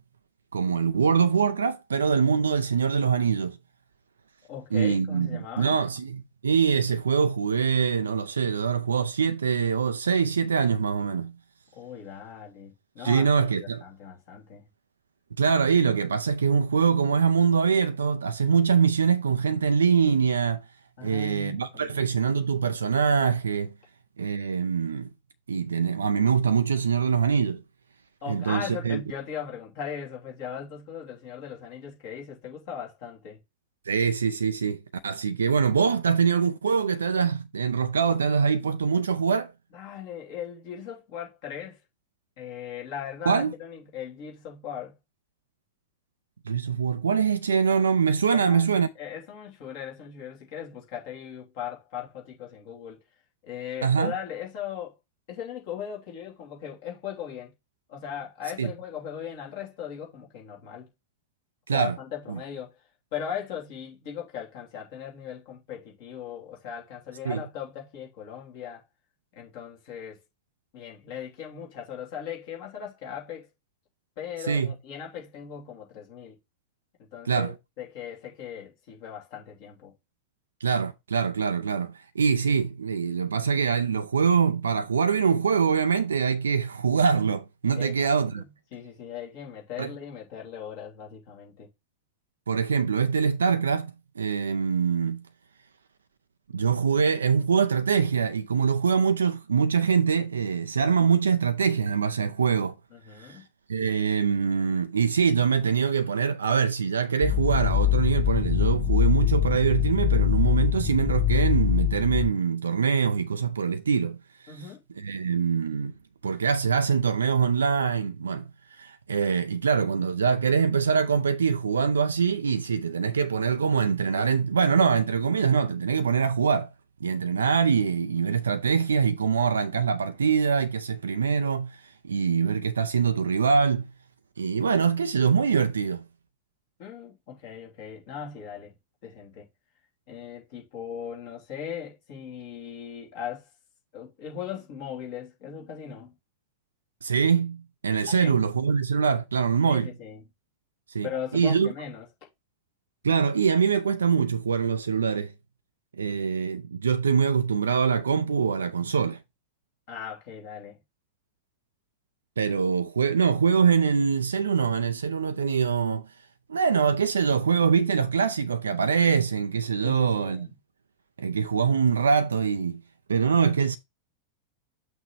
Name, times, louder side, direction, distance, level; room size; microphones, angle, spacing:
voice 1, 0.5-3.6 4.7-11.4 13.0-13.8 15.4-20.6 21.0-23.7 24.2-25.1 25.5-27.6 28.3-29.0 33.9-39.5 43.3-43.5 46.5-48.9 53.8-54.1 58.6-58.7 61.7-62.0 62.3-62.4 67.2-67.4 74.5-74.7 77.3-77.5 80.6-88.4 89.8-89.9 92.5-95.2 96.5-102.7 103.2-103.4 103.7-114.2 114.4-114.6 115.0-115.9 116.2-118.4 118.8-126.7 127.0-131.8 132.0-133.9 134.4-136.0 147.0-149.9 150.9-151.7 153.0-155.3 156.0-159.2 162.4-166.1 166.5-170.5 171.2-172.8 173.1-173.8, right 6 dB, 70° right, 0.4 m, -24 dB
voice 2, 4.5-5.8 11.7-14.7 21.0-22.0 28.2-33.4 39.7-41.8 42.4-44.9 48.3-53.0 53.4-54.9 55.3-57.5 57.9-60.9 61.7-62.7 63.1-68.8 69.3-70.2 70.7-73.5 74.2-76.4 77.0-79.9 87.7-88.1 88.4-91.7 102.9-103.4 114.5-114.8 136.8-138.7 139.0-139.5 140.1-143.5 143.9-146.1 148.1-148.4 149.7-150.2 151.0-152.0 159.9-160.8 169.8-170.5, left 8 dB, 50° left, 3.0 m, -38 dB
sound 1, 107.2-112.3, left 13 dB, 25° left, 0.8 m, -24 dB
6.1 x 4.1 x 4.6 m
figure-of-eight pair, 90°, 0 cm